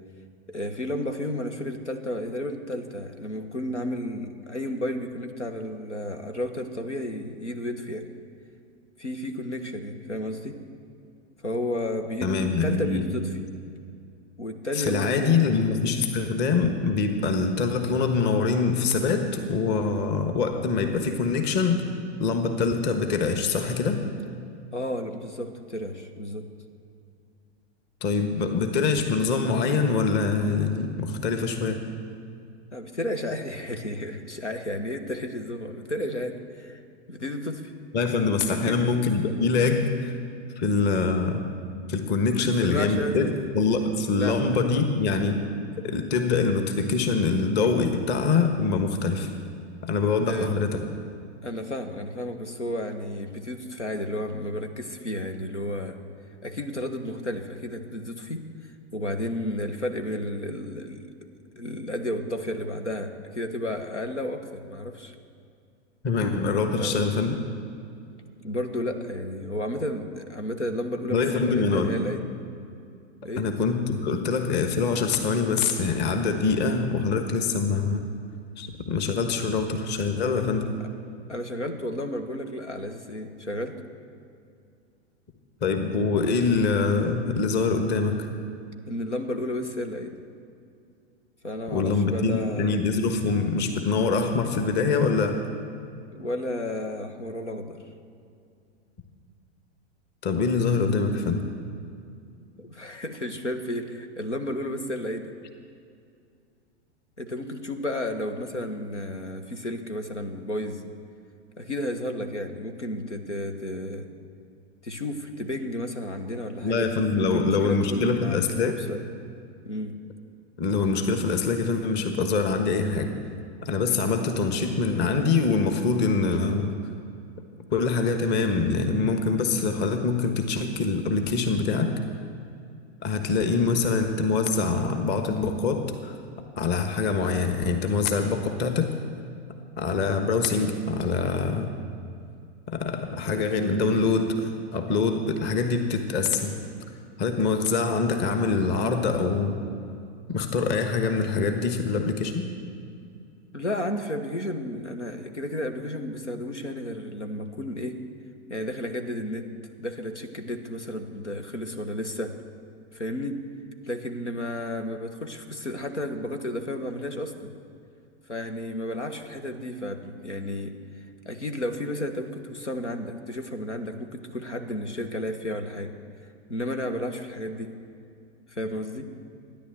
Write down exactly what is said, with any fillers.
آه، في لمبة فيهم أنا مش فاكر التالتة إيه، تقريبا التالتة لما بكون عامل أي موبايل بيكونكت على ال- على الراوتر الطبيعي يده يطفي يعني. في في كونكشن يعني، فاهم قصدي؟ فهو بإيده تمام. التالتة بإيده تطفي، والتانية في العادي بإيده. اللي مفيش استخدام بيبقى التلات لوند منورين في ثبات، ووقت ما يبقى في كونكشن اللمبة التالتة بترعش، صح كده؟ اه لا، بالظبط بترعش بالظبط. طيب بترعش بنظام معين ولا مختلفة شوية؟ لا بترعش عادي يعني، مش عادي يعني ايه بترعش الزمر، بترعش عادي، بتيجي تطفي. لا يا فندم، بس أحيانا ممكن يبقى في لاج في ال في الكونكشن اللي السماعة بيعمل شغال. lag في الل- في لا اللمبة دي يعني. تبدأ النوتيفيكيشن الضوئي بتاعها يبقى مختلف. أنا بوضح آه، لحضرتك. انا فاهمك انا فاهمك بس هو يعني بتيجي تطفي عادي، اللي هو ما بركزش فيها يعني، اللي هو اكيد بتردد مختلف، اكيد هتبتدي تطفي، وبعدين الفرق بين ال- ال- ال- الادية والطافية اللي بعدها اكيد هتبقى اقل او اكتر، ما اعرفش. تمام، الراوتر فاهم اشتغل يا قصدي؟ فندم. برضه لا يعني، هو عامة عامة اللمبة الأولى والله يا بس اللي فندم، وريتها اللي هي الأي. أنا أنا إيه؟ كنت قلت لك اقفله عشر ثواني بس، يعني عدى دقيقة وحضرتك لسه ما ما شغلتش الراوتر. شغال يا فندم. أنا شغلت والله، ما بقول لك لا، على أساس إيه شغلت. طيب وإيه ال- اللي ظاهر قدامك؟ إن اللمبة الأولى بس هي اللي قايدة، فأنا معرفش بقى واللمبتين ده. التانيين نزلوا فيهم مش بتنور أحمر في البداية ولا؟ ولا أحمر ولا أخضر. طب إيه اللي ظاهر قدامك يا فندم؟ أنت مش فاهم في إيه، اللمبة الأولى بس هي اللي قايدة. أنت ممكن تشوف بقى لو مثلا آه، في سلك مثلا بايظ، أكيد هيظهر لك يعني، ممكن ت- ت- ت- تشوف تبنج مثلا عندنا ولا لا حاجة، يا فندم، تشوف لو لو المشكلة المشكلة في فين عند الويب الأسلاك، سايت. مم. لو المشكلة في الأسلاك يا فندم مش هيبقى ظاهر عندي أي حاجة. أنا بس عملت تنشيط من عندي، والمفروض إن كل حاجة تمام يعني. ممكن بس حضرتك ممكن تتشيك الابليكيشن بتاعك، هتلاقيه مثلا انت موزع بعض الباقات على حاجة معينة. يعني انت موزع الباقة بتاعتك على براوسنج، على حاجة غير داونلود، ابلود، الحاجات دي بتتقسم. حضرتك موزع عندك، عامل عرض او مختار اي حاجة من الحاجات دي في الابليكيشن؟ لا عندي في الابلكيشن، انا كده كده الابلكيشن ما بستخدموش يعني غير لما اكون ايه، يعني داخل اجدد النت، داخل اتشيك النت مثلا ده خلص ولا لسه، فاهمني؟ لكن ما ما بدخلش في قصه، حتى الباقات الاضافيه ما بعملهاش اصلا، فيعني ما بلعبش في الحتت دي. ف يعني اكيد لو في مثلا انت ممكن توصلها من عندك، تشوفها من عندك، ممكن تكون حد من الشركه لعب فيها ولا حاجه، انما انا ما بلعبش في الحاجات دي، فاهم قصدي؟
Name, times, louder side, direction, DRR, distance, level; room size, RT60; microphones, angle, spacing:
voice 1, 0.5-8.1 9.0-10.6 11.4-13.4 14.4-15.5 24.7-26.5 32.7-36.8 37.1-37.7 38.5-38.8 42.3-43.4 44.1-44.6 50.3-50.7 51.4-56.0 56.4-58.4 58.9-61.1 61.6-65.1 66.8-67.1 68.4-72.2 73.2-73.5 80.2-80.5 81.3-83.7 88.9-90.2 91.4-92.8 96.1-97.8 102.6-105.3 107.2-110.8 111.6-114.1 114.8-116.9 117.2-119.0 119.6-120.0 153.5-158.0 158.5-159.5 159.8-162.3 162.9-163.4 163.8-167.5 168.3-170.7 171.2-175.9 176.5-177.7 178.5-179.1, left 1 dB, 90° left, 7 dB, 1.4 m, -32 dB
voice 2, 12.2-13.0 14.7-21.8 22.2-24.0 28.0-31.8 37.9-40.2 40.5-41.4 41.9-45.4 45.8-49.3 49.8-50.8 66.0-67.4 71.1-72.0 73.4-78.0 78.6-80.7 85.6-88.3 91.7-95.4 100.2-101.5 116.6-118.8 120.6-123.1 123.6-126.7 127.7-131.9 133.0-136.1 136.6-138.9 139.8-141.7 142.7-146.5 147.2-149.6 150.3-152.5, left 4 dB, 30° left, 6 dB, 1.4 m, -24 dB
14.0 x 10.0 x 7.8 m, 2.4 s
figure-of-eight pair, 100°, 35 cm